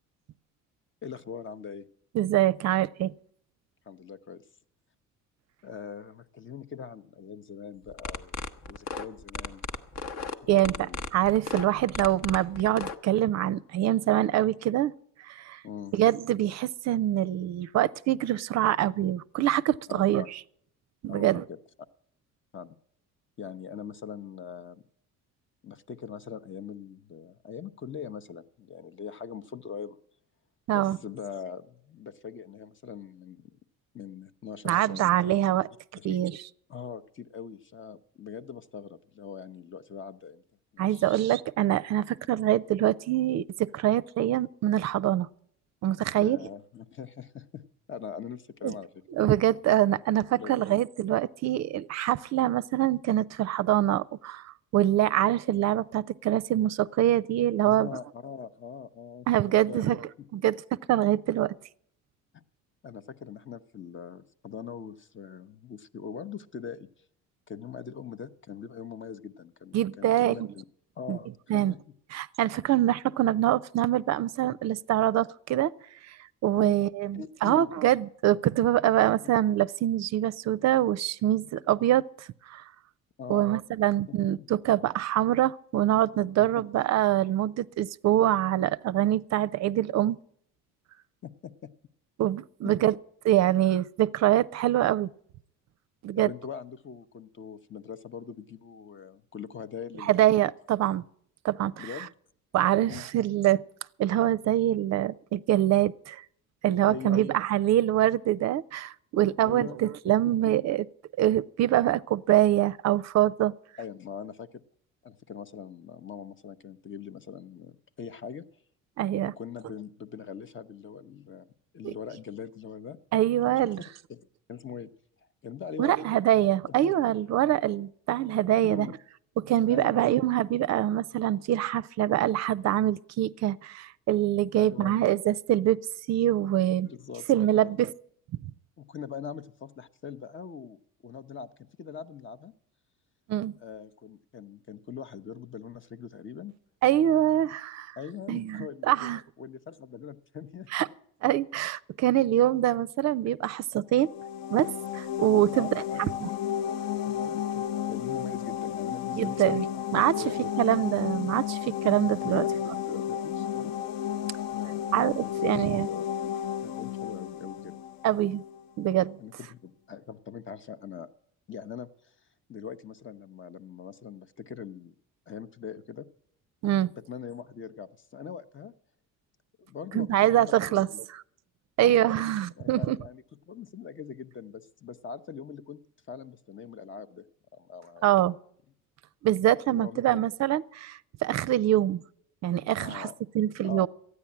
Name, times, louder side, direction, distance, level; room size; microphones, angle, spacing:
voice 1, 1.0-1.9 3.9-4.4 5.6-8.4 8.7-9.6 10.4-11.1 15.6-15.9 19.9-20.3 21.1-21.6 22.5-22.8 23.4-24.8 25.6-30.0 30.7-33.5 33.9-35.5 36.0-36.2 36.7-40.4 40.7-41.2 46.2-49.0 50.4-50.6 57.7-60.0 62.3-62.4 62.8-66.9 67.5-70.6 71.0-71.9 76.6-76.8 77.1-77.7 83.2-83.5 84.4-84.5 91.2-91.7 92.6-92.8 96.2-100.5 101.8-102.1 102.9-103.1 106.9-107.3 109.4-109.9 110.2-110.5 113.8-114.5 115.0-118.4 119.2-121.5 121.7-123.0 123.4-123.7 124.1-124.2 124.5-124.9 125.4-126.9 127.4-127.6 128.5-129.0 129.7-130.1 134.6-135.0 136.8-137.8 138.8-141.5 141.8-142.5 143.6-146.5 148.0-150.7 155.5-156.1 157.0-159.7 159.9-160.4 162.2-163.9 164.5-165.5 165.9-166.3 166.6-167.8 169.2-171.1 171.5-172.1 172.5-174.9 175.3-176.0 177.0-178.7 179.6-181.0 181.8-182.3 182.6-185.8 186.1-187.2 187.5-188.0 189.7-190.2 191.7-191.8 192.8-193.2 193.6-193.9, left 7 dB, 35° left, 0.8 m, -42 dB
voice 2, 2.1-3.1 10.5-14.9 15.3-15.6 15.9-20.4 21.0-21.4 30.7-31.0 34.6-35.7 36.0-36.5 40.8-45.3 45.8-46.4 48.6-48.7 49.2-57.9 59.3-60.0 60.3-60.5 60.9-61.6 69.7-70.5 71.1-71.2 71.5-71.7 72.1-75.7 76.1-76.2 76.4-82.6 83.3-90.2 92.2-92.9 93.2-95.1 96.0-96.3 100.0-101.0 101.4-101.9 102.5-103.6 104.0-106.2 106.6-110.8 111.2-113.5 119.0-119.3 121.8-121.9 123.1-123.8 125.8-128.9 129.4-135.8 136.1-136.9 137.3-137.9 143.3-143.5 146.8-147.9 148.3-149.2 150.7-150.9 151.2-154.1 154.5-155.7 156.0-156.3 159.1-159.6 159.9-160.1 160.4-162.4 164.9-165.9 168.0-168.4 168.8-169.2 176.6-176.9 179.9-180.9 181.8-183.0 188.0-188.4 189.2-192.0 192.4-193.1 193.3-193.9, right 13 dB, 55° right, 0.5 m, -24 dB
sound 1, 7.9-13.0, left 4 dB, 55° left, 1.1 m, -35 dB
sound 2, 153.9-168.6, left 10 dB, 75° left, 0.7 m, -32 dB
13.0 x 9.6 x 8.5 m
cardioid pair, 100°, 33 cm